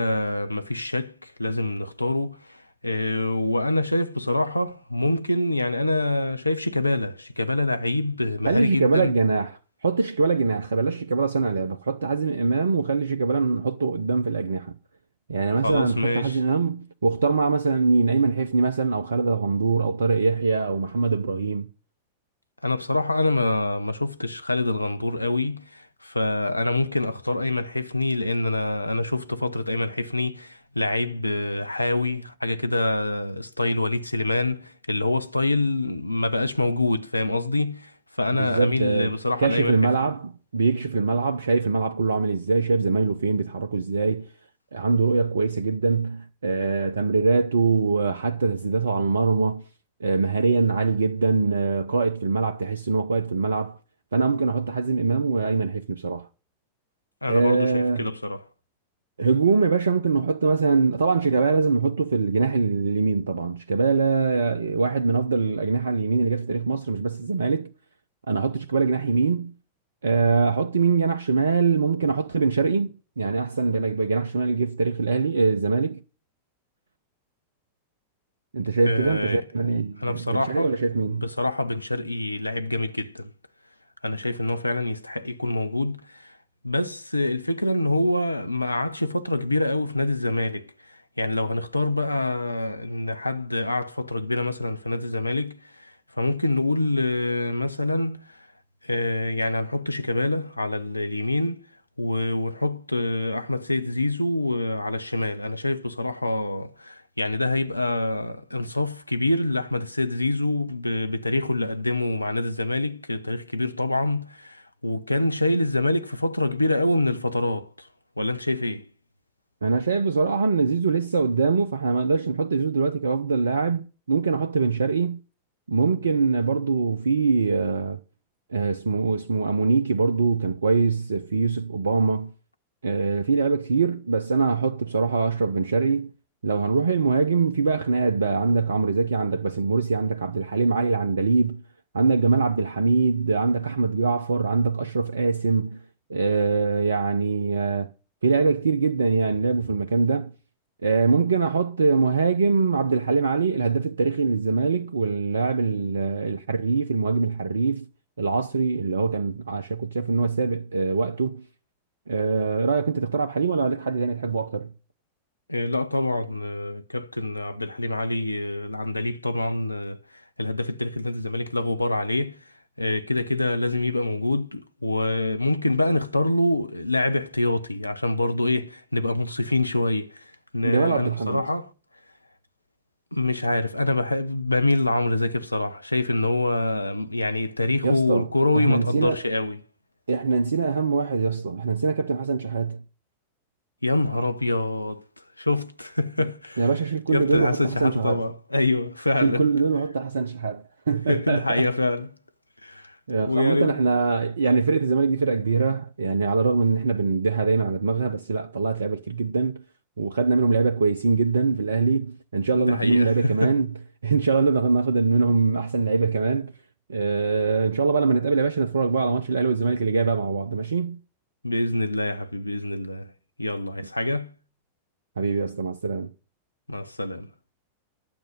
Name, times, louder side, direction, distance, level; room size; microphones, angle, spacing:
voice 1, 0.0-9.1 15.6-16.4 22.6-37.9 38.2-40.1 57.2-58.4 78.8-79.5 80.0-80.7 81.0-83.3 84.0-86.3 86.6-98.4 98.8-101.6 102.0-117.9 118.2-118.8 165.5-170.0 170.4-172.4 172.8-181.7 183.1-189.6 193.8-195.0 195.4-196.7 197.1-199.5 201.1-202.1 202.6-203.0 203.2-203.8 212.6-213.5 221.4-223.1 223.4-224.3 226.7-227.3, left 2 dB, 85° left, 0.7 m, -25 dB
voice 2, 8.5-14.7 15.3-21.7 38.3-44.3 44.7-49.6 50.0-53.8 54.1-56.3 57.3-58.1 59.2-67.7 68.3-69.5 70.0-76.0 78.5-81.3 119.6-125.2 125.7-128.0 128.5-132.3 132.8-136.1 136.4-141.6 141.9-145.8 146.1-147.9 148.2-150.3 150.8-157.9 158.2-161.4 162.1-164.7 180.6-181.4 187.8-188.3 188.5-189.2 190.1-192.8 196.6-198.3 199.2-201.7 203.1-209.6 210.0-213.7 214.0-216.5 216.9-221.0 225.2-226.1, right 4 dB, 70° right, 0.5 m, -23 dB
12.0 x 7.7 x 5.2 m
figure-of-eight pair, 90°, 0 cm